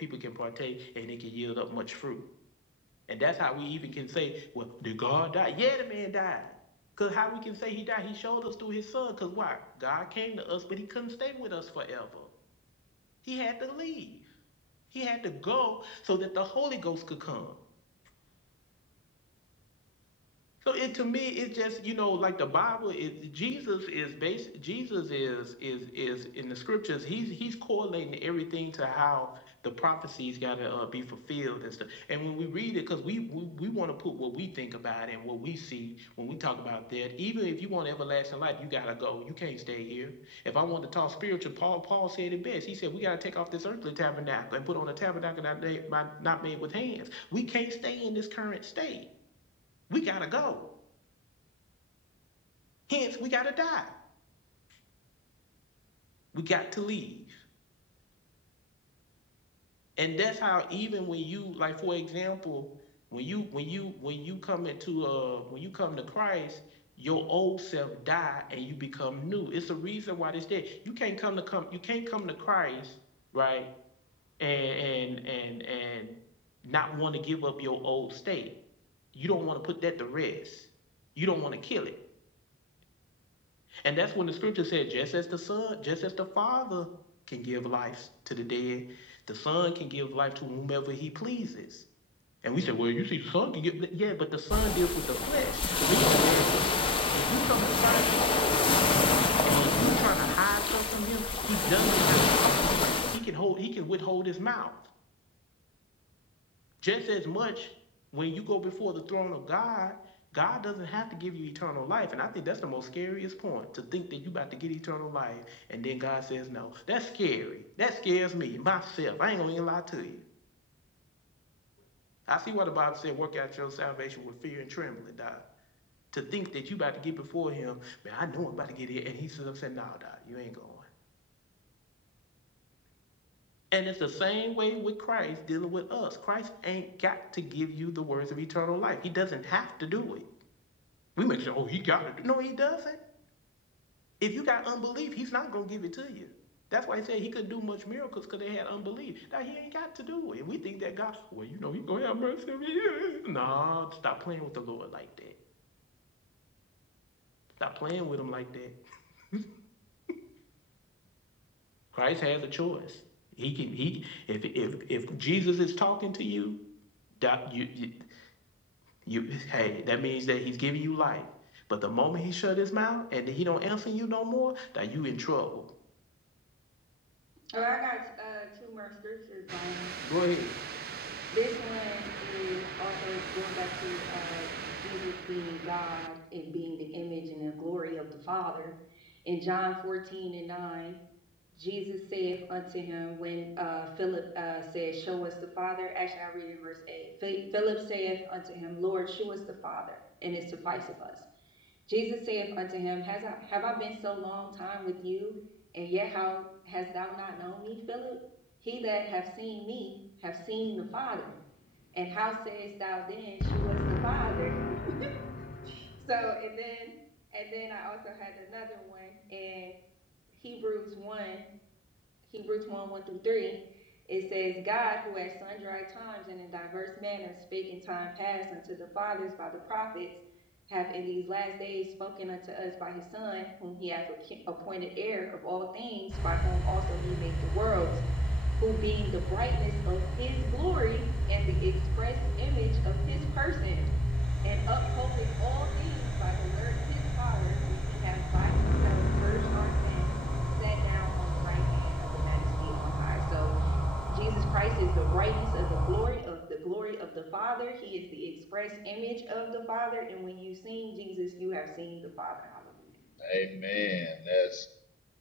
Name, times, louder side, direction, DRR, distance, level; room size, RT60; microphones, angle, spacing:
voice 1, 0.0-2.3 3.1-6.6 7.0-12.3 13.3-14.2 14.9-17.5 20.7-29.3 29.6-49.0 49.9-50.6 52.9-53.9 56.3-57.4 60.0-62.7 63.1-66.6 67.0-72.9 73.3-73.7 74.4-76.2 76.6-78.5 79.1-80.7 81.2-82.0 83.7-86.9 87.3-91.8 92.4-96.5 97.1-98.3 99.4-104.7 106.8-107.7 108.1-110.0 110.3-120.2 122.3-125.4 126.1-130.8 133.7-140.2 141.2-143.0 144.2-146.3 146.7-155.3 157.6-159.0 159.3-159.5 160.1-160.2 161.9-163.0 163.4-166.6 167.2-168.3 169.1-171.3 171.7-175.6 180.0-180.5, left 3 dB, 90° left, 10 dB, 1.3 m, -32 dB
waves-atlantic-ocean, 94.5-103.2, left 3 dB, 30° left, 1.0 m, -26 dB
voice 2, 177.5-180.0 181.3-184.5 184.8-191.0 191.6-200.0 200.2-201.2 201.9-205.3 205.7-208.2 208.6-209.9 210.2-211.3 211.9-215.1 215.6-216.9 217.3-219.7 220.4-221.4 222.3-223.5 224.1-230.1 230.7-243.9 244.4-250.1 250.6-253.8 254.1-262.9, right 1 dB, 25° right, 2 dB, 3.8 m, -36 dB
sound 1, 179.5-186.1, right 5 dB, 55° right, 0.9 m, -39 dB
voice 3, 213.4-215.1 215.4-216.0 248.3-250.6 263.2-264.7, left 3 dB, 45° left, 12 dB, 0.6 m, -32 dB
sound 2, 236.1-256.1, equal, 5° left, 4.3 m, -30 dB
17.0 x 15.0 x 4.0 m, 0.70 s
head